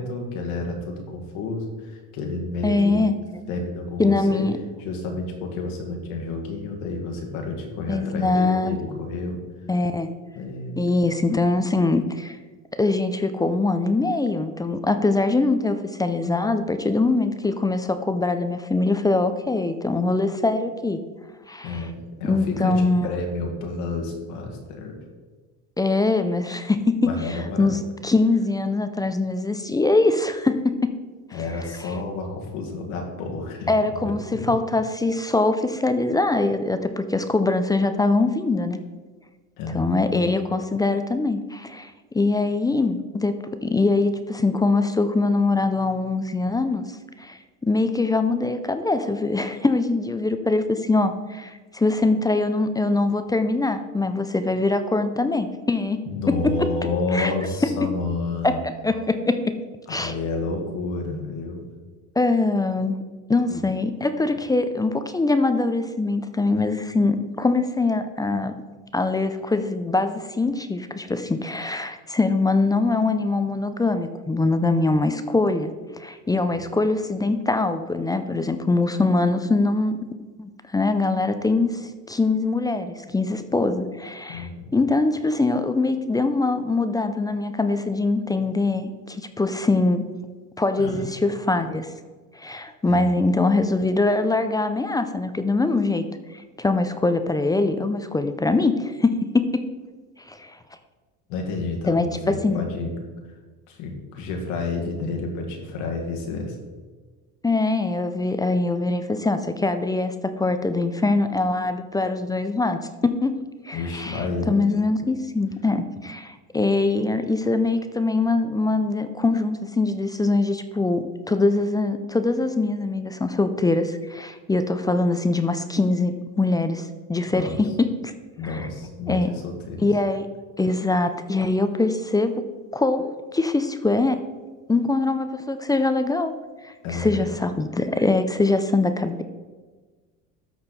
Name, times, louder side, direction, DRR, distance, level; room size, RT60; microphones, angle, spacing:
voice 1, 0.0-3.0 3.5-4.5 4.8-9.7 10.3-10.9 21.6-21.9 22.2-24.9 27.0-27.7 31.3-33.7 34.0-34.5 39.6-40.0 56.1-58.6 59.9-61.6 63.5-63.6 76.5-76.6 84.3-84.8 90.8-91.0 92.8-93.1 101.3-102.9 103.3-103.4 103.7-106.6 113.7-114.6 127.3-127.6 128.4-129.9 136.8-137.3, left 3 dB, 90° left, 1 dB, 2.0 m, -30 dB
voice 2, 2.6-3.1 4.0-4.5 7.9-8.8 9.7-10.1 10.8-12.4 12.8-21.0 21.5-21.8 22.3-23.1 25.8-30.9 33.7-34.2 34.5-38.8 39.7-43.4 43.6-46.8 47.2-56.3 57.1-57.3 57.6-57.7 58.4-58.5 58.8-59.6 59.9-60.1 62.2-62.9 63.3-68.5 68.9-80.0 80.4-90.0 90.6-91.9 92.3-96.0 96.3-99.6 100.3-100.6 101.9-102.6 107.4-113.3 113.6-128.1 129.1-129.3 129.8-130.3 130.6-132.4 132.7-134.2 134.7-136.3 136.6-139.2, left 3 dB, 10° left, 9 dB, 0.4 m, -23 dB
13.0 x 4.4 x 4.1 m, 1.3 s
cardioid pair, 120°, 37 cm